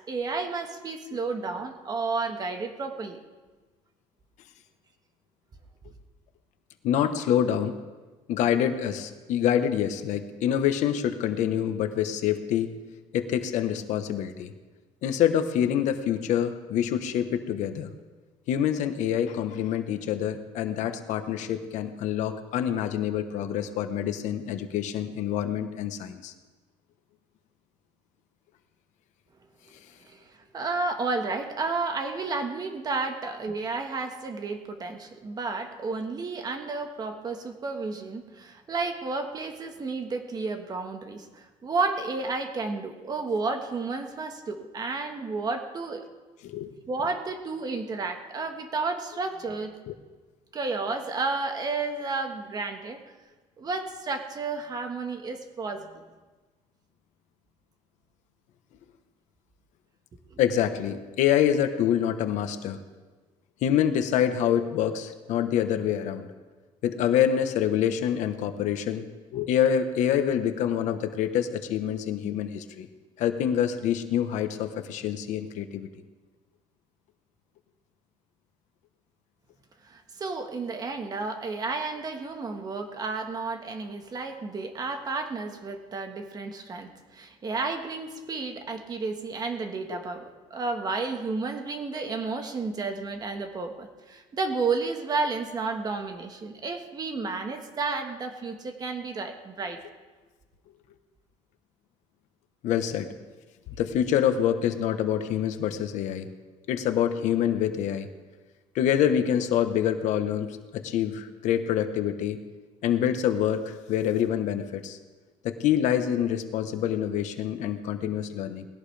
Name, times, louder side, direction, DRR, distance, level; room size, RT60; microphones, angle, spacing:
voice 1, 0.1-3.2 30.1-46.0 46.9-49.7 50.5-53.0 53.6-56.0 60.3-60.4 79.8-99.8, right 3 dB, 30° right, 5 dB, 1.6 m, -32 dB
voice 2, 6.8-7.8 8.3-12.7 13.1-14.5 15.0-17.9 18.5-26.3 46.4-46.7 49.9-50.0 60.4-62.8 63.6-66.3 66.8-69.1 69.3-72.9 73.2-75.9 89.9-90.0 102.6-103.1 103.8-106.3 106.7-108.1 108.7-112.4 112.8-115.0 115.4-118.7, left 9 dB, 70° left, 8 dB, 1.2 m, -26 dB
19.5 x 17.0 x 3.5 m, 1.3 s
cardioid pair, 135°, 13 cm